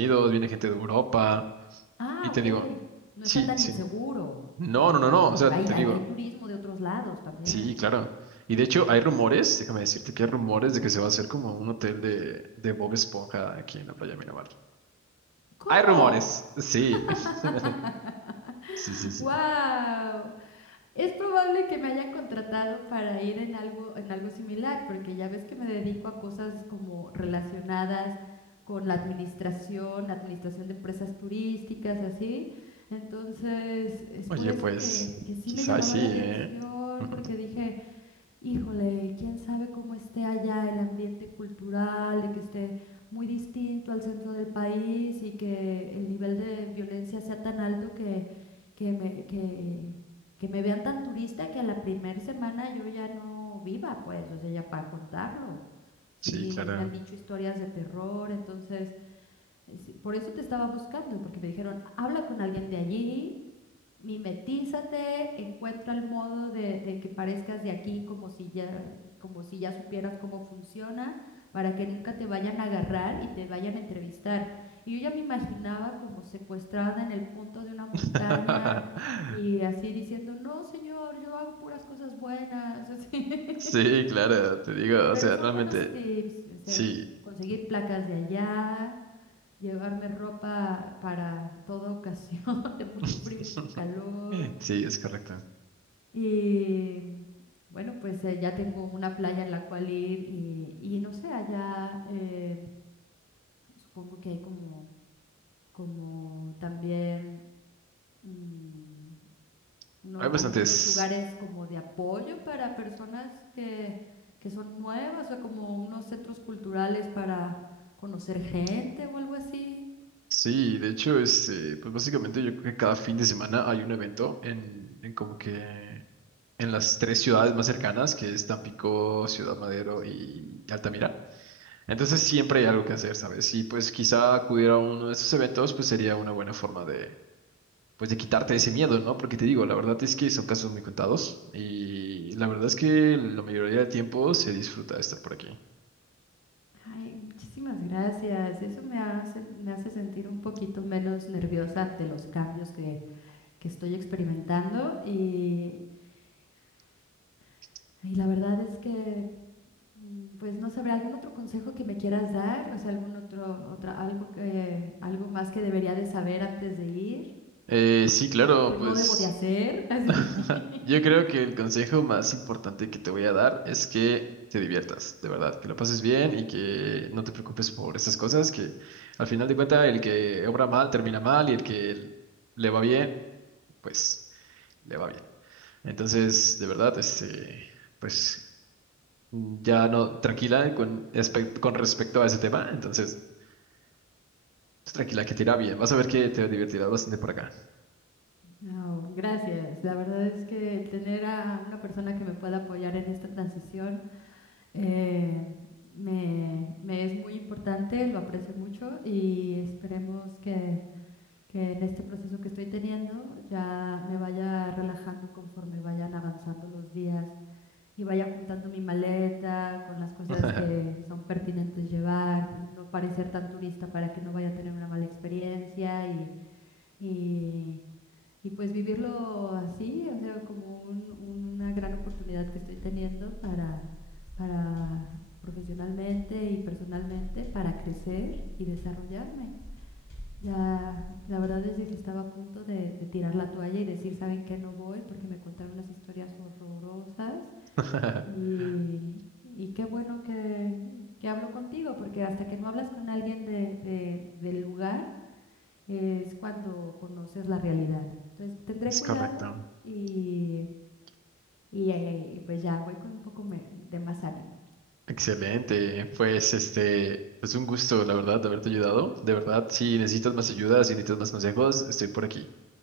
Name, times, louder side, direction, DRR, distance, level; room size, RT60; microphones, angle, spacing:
voice 1, 0.0-1.4 2.3-2.7 3.2-3.8 4.6-6.0 7.5-8.1 8.5-12.4 12.6-14.4 15.7-16.3 16.6-17.0 17.4-17.7 18.8-19.3 34.3-35.1 35.5-36.5 37.0-37.2 56.2-56.9 77.9-79.4 83.7-85.9 86.7-87.1 93.0-93.1 93.4-93.6 94.3-95.4 110.2-111.0 120.3-126.0 126.6-131.1 131.9-137.1 138.0-145.6 167.7-169.3 170.1-170.6 170.8-174.2 174.5-182.1 182.6-183.1 183.8-184.2 184.9-185.1 185.6-187.7 188.0-188.4 189.3-193.1 194.9-197.5 220.3-220.6 247.8-248.2 248.6-248.7 258.9-259.6 265.2-267.2 267.4-272.5, right 7 dB, 90° right, 13 dB, 0.3 m, -26 dB
voice 2, 2.0-2.8 3.2-7.7 15.6-16.1 16.8-17.9 18.2-28.1 28.7-32.4 32.9-37.7 38.4-42.7 43.1-48.2 48.8-50.0 50.4-55.6 56.3-58.9 59.7-63.3 64.0-69.0 69.2-71.1 71.5-74.5 74.9-76.2 76.5-78.8 79.3-83.4 83.6-83.7 85.1-86.8 87.3-88.9 89.6-94.5 96.1-97.2 97.7-102.7 104.0-104.9 105.7-107.4 108.2-109.2 110.0-113.3 113.6-113.9 114.4-117.6 118.0-119.8 146.8-153.0 153.2-155.8 158.0-159.2 160.0-167.3 168.4-170.1 198.4-204.5 204.7-205.6 205.8-210.8 211.5-217.3 218.0-226.3 227.0-227.8 228.4-233.8 234.4-239.5 240.4-247.4 248.3-255.0 255.9-258.1 258.4-259.5 259.8-260.7 261.7-264.5, left 3 dB, 85° left, 5 dB, 0.6 m, -33 dB
sound 1, 231.1-241.8, equal, 35° left, 1.6 m, -42 dB
8.9 x 3.1 x 3.4 m, 1.1 s
head